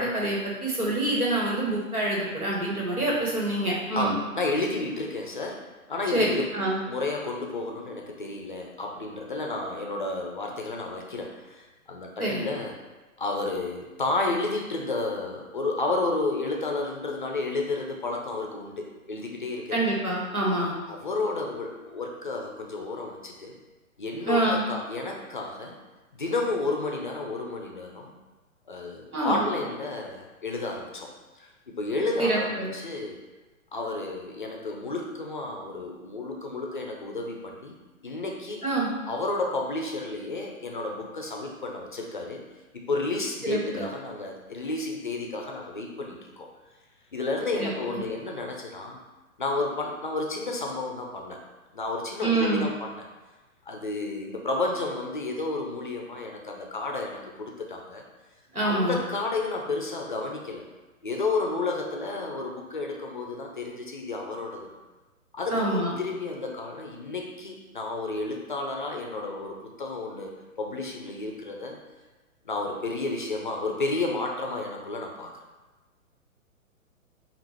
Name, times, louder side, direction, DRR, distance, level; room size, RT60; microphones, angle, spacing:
voice 1, 0.0-4.1 6.1-6.8 12.2-12.4 19.7-20.7 24.2-24.6 29.1-29.4 32.2-32.7 38.6-38.9 43.4-43.8 47.6-48.0 52.2-52.7 58.5-59.0 65.5-65.9, right 1 dB, 90° right, -4 dB, 1.4 m, -26 dB
voice 2, 3.9-6.5 6.8-12.7 13.2-19.8 20.9-23.6 24.0-25.8 26.1-28.2 28.7-31.1 31.4-33.2 33.7-37.7 38.0-38.6 39.1-42.4 42.7-46.5 47.1-49.0 49.4-51.4 51.7-53.1 53.7-58.0 58.6-60.6 61.0-64.8 65.3-71.8 72.5-75.3, left 2 dB, 40° left, 1 dB, 0.4 m, -31 dB
5.3 x 2.4 x 3.0 m, 1.2 s
figure-of-eight pair, 125°, 42 cm